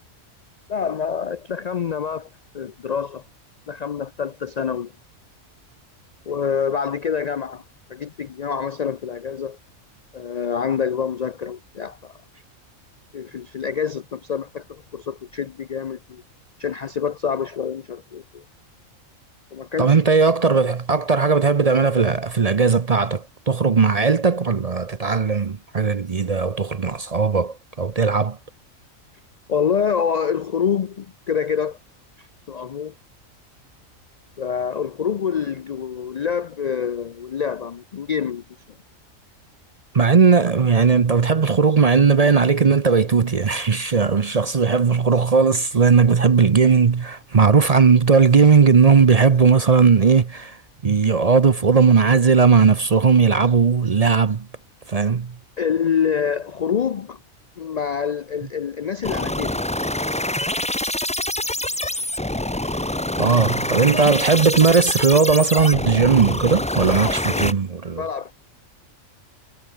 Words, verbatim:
لا، ما اتلخمنا بقى في الدراسة. اتلخمنا في ثالثة ثانوي، وبعد كده جامعة. فجيت في الجامعة مثلا في الأجازة، آه، عندك بقى مذاكرة وبتاع. في, في, في الأجازة ذات نفسها محتاج تاخد كورسات وتشد جامد، عشان حاسبات صعبة شوية مش عارف إيه وكده. وما طب كانش. انت ايه اكتر بت... اكتر حاجة بتحب تعملها في الأ- في الاجازة بتاعتك؟ تخرج مع عيلتك ولا تتعلم حاجة جديدة او تخرج مع اصحابك او تلعب؟ والله هو الخروج كده كده في العموم. فالخروج والج- واللعب، واللعب عامة جيمنج شوية. مع ان يعني انت بتحب الخروج، مع ان باين عليك ان انت بيتوتي يعني مش مش شخص بيحب الخروج خالص، لانك بتحب الجيمنج. معروف عن بتوع الجيمنج انهم بيحبوا مثلا ايه، يقعدوا في اوضه منعزله مع نفسهم يلعبوا لعب، فاهم؟ الخروج مع ال ال ال الناس اللي على كيفك. اه، طب انت بتحب تمارس رياضه مثلا، جيم وكده، ولا مالكش في الجيم والرياضه؟ بلعب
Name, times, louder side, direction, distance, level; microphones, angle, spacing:
voice 1, 0.7-2.3 2.5-3.2 3.7-4.9 6.3-7.6 7.9-9.6 10.1-12.2 13.1-16.2 16.6-18.4 19.5-20.0 29.5-31.8 32.2-32.9 34.4-38.4 55.6-57.2 57.6-59.6 66.9-67.5 68.0-68.3, left 7 dB, 80° left, 0.3 m, -26 dB
voice 2, 19.8-28.4 39.9-50.6 50.8-54.5 54.9-55.3 63.2-68.1, right 5 dB, 40° right, 0.6 m, -17 dB
sound 1, 59.0-67.5, left 1 dB, 5° left, 0.6 m, -25 dB
omnidirectional pair, 1.4 m